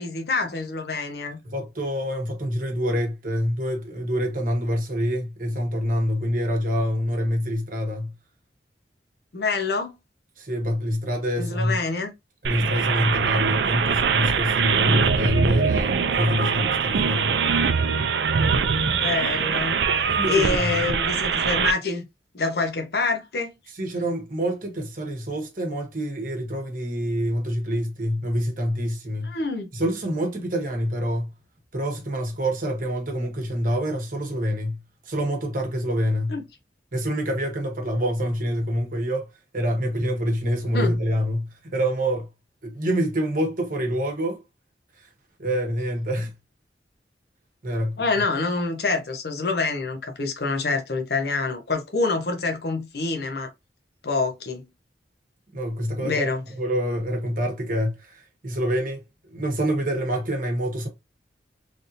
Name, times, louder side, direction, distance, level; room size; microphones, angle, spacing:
voice 1, 0.0-1.4 9.3-9.9 11.4-12.1 18.9-19.8 20.3-22.1 22.3-23.5 29.2-29.7 36.3-36.4 40.7-41.0 48.0-53.5 54.0-54.6 56.0-56.4, left 3 dB, 60° left, 0.8 m, -26 dB
voice 2, 1.4-8.1 10.4-11.8 12.4-17.4 20.1-20.9 23.7-29.3 29.7-31.3 31.7-36.4 36.9-42.3 42.6-44.4 45.0-45.1 45.4-46.3 47.6-48.0 55.5-56.2 56.6-59.0 59.3-60.9, equal, 50° right, 1.1 m, -26 dB
sound 1, 12.4-21.7, right 6 dB, 75° right, 0.4 m, -23 dB
3.3 x 2.7 x 2.6 m
head